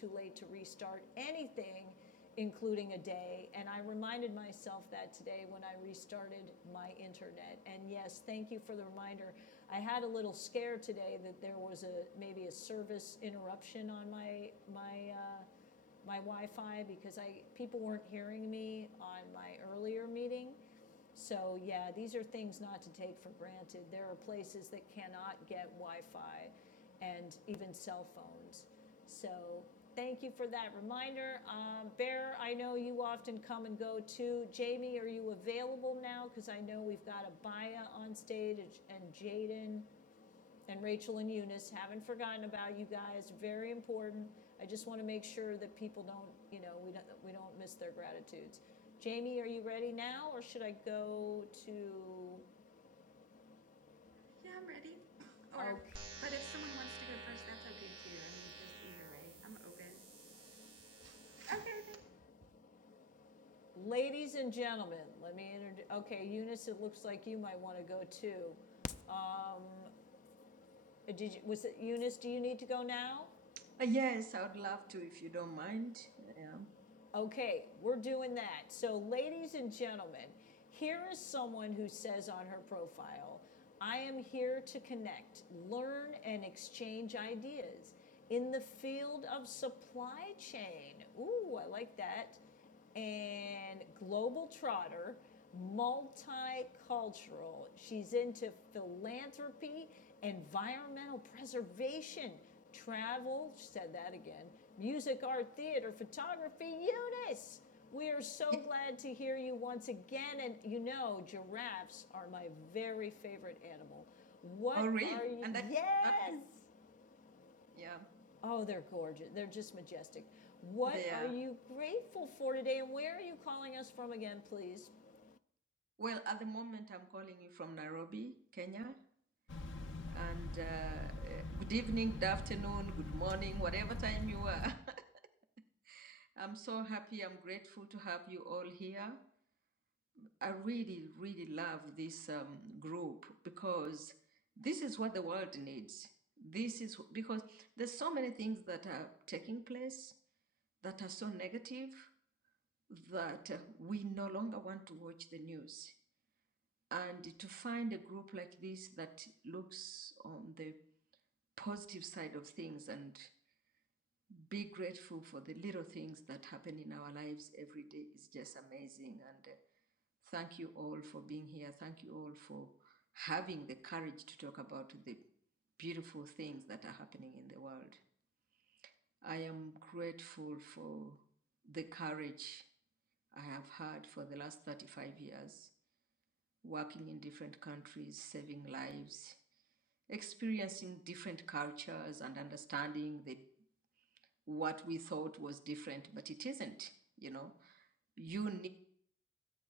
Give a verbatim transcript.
too late to restart anything, including a day. And I reminded myself that today when I restarted my internet. And yes, thank you for the reminder. I had a little scare today that there was a maybe a service interruption on my my uh, my Wi-Fi because I people weren't hearing me on my earlier meeting. So yeah, these are things not to take for granted. There are places that cannot get Wi-Fi and even cell phones. So thank you for that reminder. Um, Bear, I know you often come and go too. Jamie, are you available now? Because I know we've got Abaya on stage and Jaden and Rachel and Eunice. Haven't forgotten about you guys. Very important. I just want to make sure that people don't, you know, we don't, we don't miss their gratitudes. Jamie, are you ready now, or should I go to? Yeah, I'm ready. Or, okay. But if someone wants to go first, that's okay too. I mean, just either way, I'm open. Okay. Ladies and gentlemen, let me introduce. Okay, Eunice, it looks like you might want to go too. Um, did you, was it Eunice? Do you need to go now? Uh, yes, I would love to, if you don't mind. Yeah. Okay, we're doing that. So, ladies and gentlemen, here is someone who says on her profile, I am here to connect, learn, and exchange ideas in the field of supply chain. Ooh, I like that. And global trotter, multicultural. She's into philanthropy, environmental preservation, travel, she said that again, music, art, theater, photography. Eunice, we are so glad to hear you once again. And you know, giraffes are my very favorite animal. What oh, really? Are you? And that, yes. Okay. Yeah. Oh, they're gorgeous. They're just majestic. What yeah. are you grateful for today? And where are you calling us from again, please? Well, at the moment, I'm calling you from Nairobi, Kenya. And uh, good evening, good afternoon, good morning, whatever time you are. I'm so happy, I'm grateful to have you all here. I really, really love this um, group because this is what the world needs. This is because there's so many things that are taking place that are so negative that uh, we no longer want to watch the news. And to find a group like this that looks on the positive side of things and be grateful for the little things that happen in our lives every day is just amazing. And uh, thank you all for being here. Thank you all for having the courage to talk about the beautiful things that are happening in the world. I am grateful for the courage I have had for the last thirty-five years. Working in different countries, saving lives, experiencing different cultures and understanding the, what we thought was different, but it isn't, you know. You need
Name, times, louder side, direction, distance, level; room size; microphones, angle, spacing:
voice 1, 0.0-55.9 57.6-60.7 61.2-61.5 62.9-73.8 75.3-75.4 75.9-125.4, left 4 dB, 45° left, 0.4 m, -44 dB
voice 2, 54.1-55.8 56.2-60.0 61.0-62.0, right 4 dB, 80° right, 0.8 m, -50 dB
sound 1, 55.9-61.9, right 4 dB, 25° right, 1.6 m, -52 dB
voice 3, 73.8-76.7 114.7-115.6 116.0-116.1 117.7-118.1 120.9-121.3 126.0-129.0 130.1-135.0 135.9-139.2 140.2-144.1 144.6-146.1 146.4-150.1 150.8-152.1 152.9-155.9 156.9-160.7 161.6-163.3 164.3-169.6 170.3-175.2 175.8-178.0 179.2-181.2 181.6-182.6 183.3-185.7 186.6-189.3 190.1-193.4 194.5-196.9 197.2-197.9 198.2-198.7, right 4 dB, 50° right, 0.5 m, -44 dB
sound 2, 129.5-134.7, left 2 dB, 75° left, 0.7 m, -43 dB
24.0 x 8.5 x 2.4 m
head